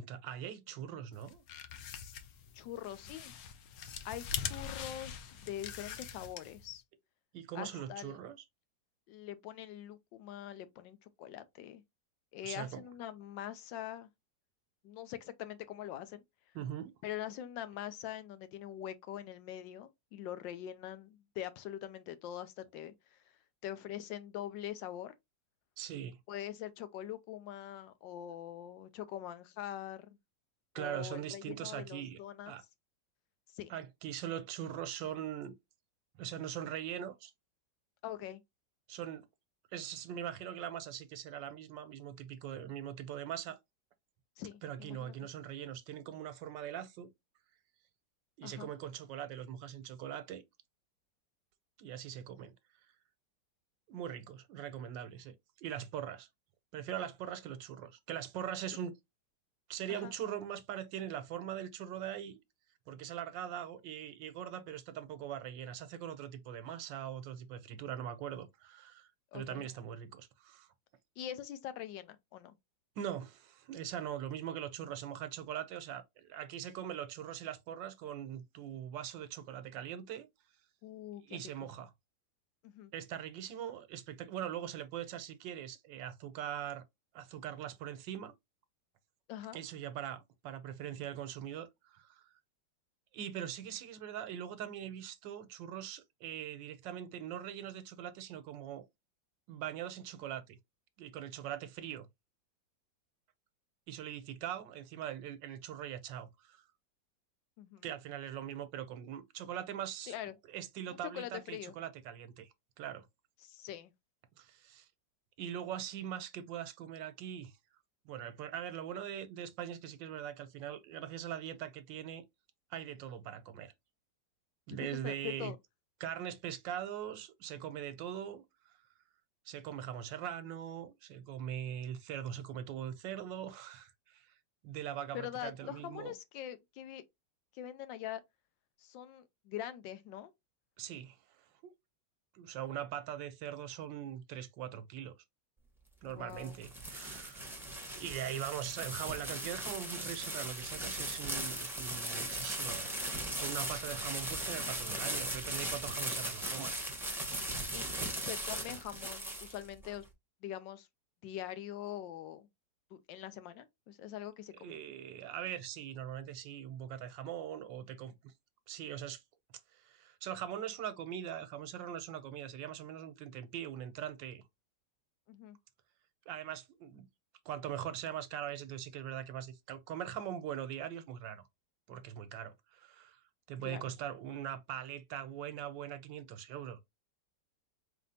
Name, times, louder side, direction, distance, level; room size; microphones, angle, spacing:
voice 1, 0.0-1.4 7.3-8.4 12.4-12.8 16.5-16.9 25.8-26.2 30.7-32.2 32.5-32.6 33.7-35.5 36.2-37.3 38.9-39.3 39.7-43.6 44.6-47.1 48.4-50.4 51.8-52.5 53.9-56.3 56.7-58.9 59.7-62.4 62.9-69.1 69.3-70.7 73.0-80.3 81.2-81.9 82.9-86.8 87.1-88.3 89.5-92.2 93.1-98.9 99.5-100.6 101.0-102.1 103.9-106.6 107.8-110.1 110.5-112.5 112.8-113.1 114.4-114.9 115.4-117.5 118.0-122.2 122.7-123.7 124.7-125.5 126.0-128.4 129.5-134.3 134.6-136.1 140.8-141.7 142.3-145.1 146.0-147.6 147.9-156.8 157.8-158.2 164.6-168.1 168.7-169.2 169.7-174.4 176.3-177.1 177.5-181.4 181.9-183.2 183.5-186.8, right 10 dB, 90° right, 1.3 m, -42 dB
sound 1, 1.2-6.8, left 8 dB, 65° left, 0.9 m, -43 dB
voice 2, 2.5-3.3 4.0-6.8 7.5-8.2 9.1-11.8 12.3-14.1 14.8-16.2 17.0-23.2 23.6-25.1 26.3-30.2 30.8-32.5 33.5-33.7 38.0-38.4 44.4-45.1 48.4-48.7 59.9-60.1 69.3-69.7 71.2-72.5 80.8-81.4 82.6-82.9 89.3-89.6 107.6-107.9 110.1-110.4 111.0-111.7 113.4-113.9 124.8-125.6 135.1-137.0 137.5-138.2 138.8-140.3 146.0-146.6 157.7-157.9 158.2-160.0 160.4-160.9 161.2-162.5 162.9-164.8 175.3-175.6 183.6-183.8, left 11 dB, 85° left, 1.3 m, -43 dB
sound 2, 146.1-159.9, right 1 dB, 5° right, 0.5 m, -38 dB
4.3 x 3.4 x 2.6 m
omnidirectional pair, 2.0 m